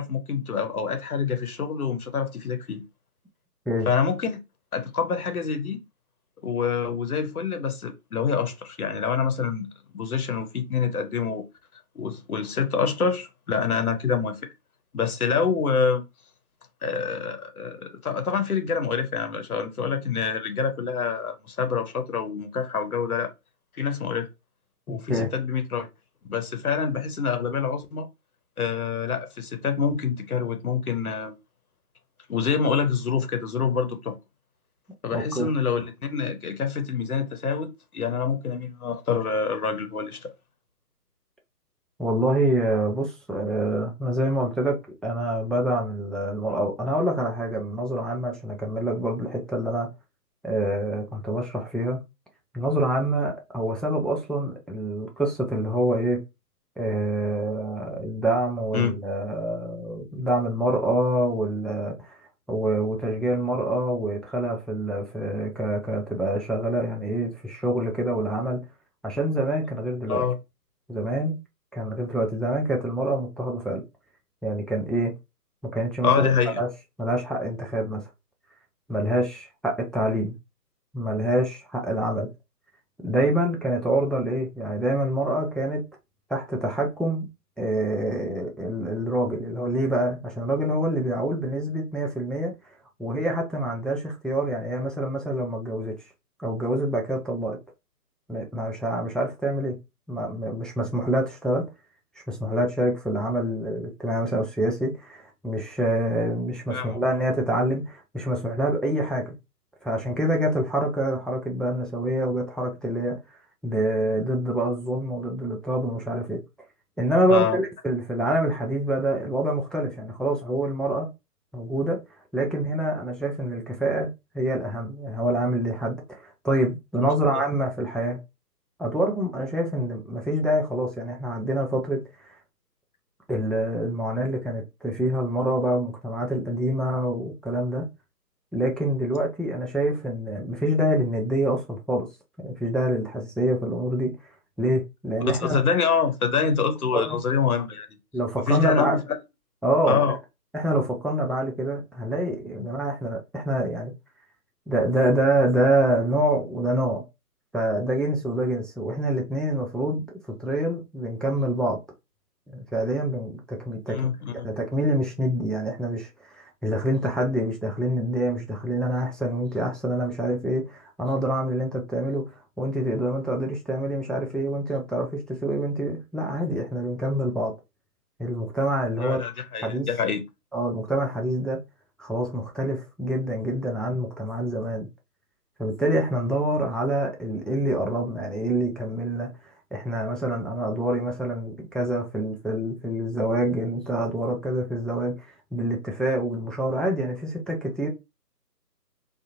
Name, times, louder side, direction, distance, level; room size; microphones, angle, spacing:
voice 1, 0.0-2.8 3.9-4.4 4.7-5.8 6.4-9.7 9.9-11.4 11.9-14.5 14.9-16.0 16.8-23.3 23.8-24.3 24.9-25.9 26.3-28.1 28.6-31.3 32.3-34.1 35.0-40.3 58.7-58.9 70.1-70.4 76.0-76.6 106.7-106.9 117.3-117.6 127.0-127.1 145.2-147.9 148.5-149.2 149.9-150.2 163.9-164.5 179.0-180.2, left 6 dB, 60° left, 0.8 m, -26 dB
voice 2, 24.9-25.3 35.1-35.5 42.0-44.8 45.0-49.9 50.4-52.0 52.5-56.2 56.8-62.2 62.5-68.6 69.0-70.2 70.9-71.4 71.7-73.8 74.4-75.1 75.7-76.3 76.6-76.7 77.0-78.1 78.9-80.4 80.9-82.3 83.0-85.9 86.3-87.3 87.6-92.5 93.0-95.9 96.4-97.6 98.3-99.8 100.1-101.7 102.3-109.3 109.8-113.2 113.6-116.4 117.0-121.1 121.5-122.0 122.3-128.2 128.8-132.0 133.3-137.9 138.5-142.1 142.4-144.2 144.6-145.6 146.9-147.2 148.1-149.0 149.6-150.1 150.5-153.9 154.7-157.0 157.5-161.8 162.5-164.1 164.4-166.1 166.4-172.2 172.6-177.5 178.2-179.2 179.6-179.9 180.5-181.6 182.0-184.9 185.6-189.3 189.7-195.3 195.5-197.9, right 1 dB, ahead, 0.4 m, -26 dB
2.7 x 2.4 x 2.6 m
figure-of-eight pair, 170°, 49 cm